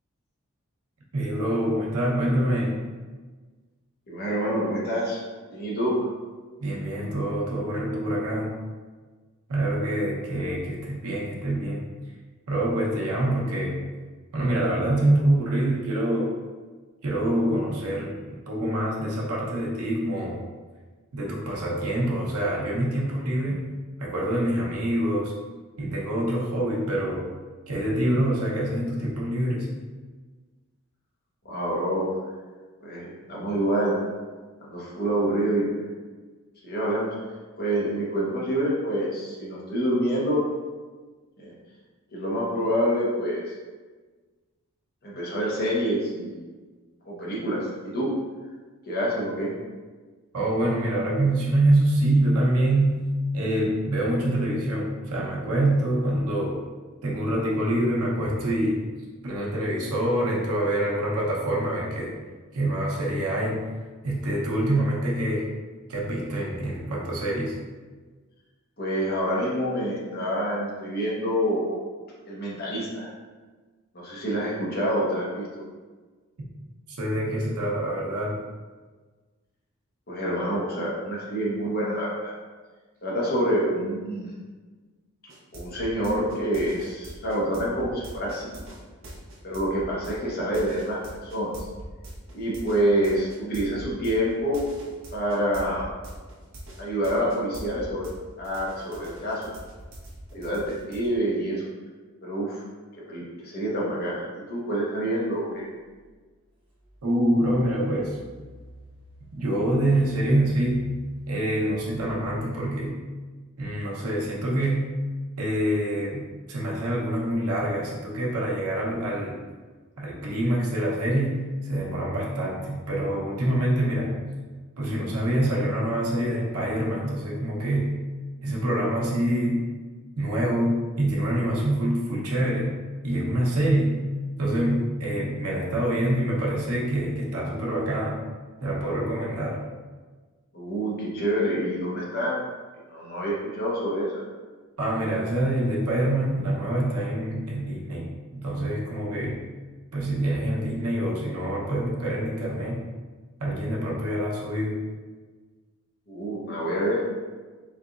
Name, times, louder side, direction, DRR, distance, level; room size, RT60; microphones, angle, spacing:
voice 1, 1.1-2.8 6.6-8.5 9.5-11.9 12.5-13.8 14.3-16.3 17.0-18.1 18.5-20.4 21.1-23.6 24.0-25.3 25.8-27.3 27.7-29.7 50.3-53.1 53.3-56.6 57.0-58.8 59.2-62.1 62.5-63.6 64.0-65.5 65.9-67.5 77.0-78.4 107.0-108.2 109.4-110.9 111.3-113.0 113.6-114.9 115.4-116.2 116.5-119.4 120.0-124.1 124.8-128.0 128.4-129.7 130.2-132.7 133.0-134.0 134.4-138.2 138.6-139.6 144.8-148.1 148.3-149.4 149.9-152.8 153.4-154.8, right 1 dB, 90° right, -4 dB, 0.9 m, -25 dB
voice 2, 4.1-5.2 5.5-6.1 31.4-32.2 32.8-33.9 34.6-35.9 36.6-37.1 37.6-40.4 41.4-41.5 42.1-43.4 45.0-46.4 47.1-48.1 48.9-49.5 68.8-71.8 72.3-73.1 73.9-75.5 80.1-82.3 83.0-84.3 85.5-88.5 89.4-91.0 91.2-91.5 92.3-94.6 95.1-95.9 96.8-98.1 98.4-99.5 100.3-101.7 102.2-102.6 103.1-105.6 140.5-142.4 142.9-144.1 156.1-157.0, equal, 45° left, -5 dB, 0.9 m, -27 dB
sound 1, 85.3-98.2 98.4-101.1, right 1 dB, 55° right, 0.7 m, -42 dB
Engine, 105.9-106.0 106.6-112.6, right 1 dB, 20° right, 0.7 m, -49 dB
3.9 x 3.3 x 2.4 m, 1.4 s
head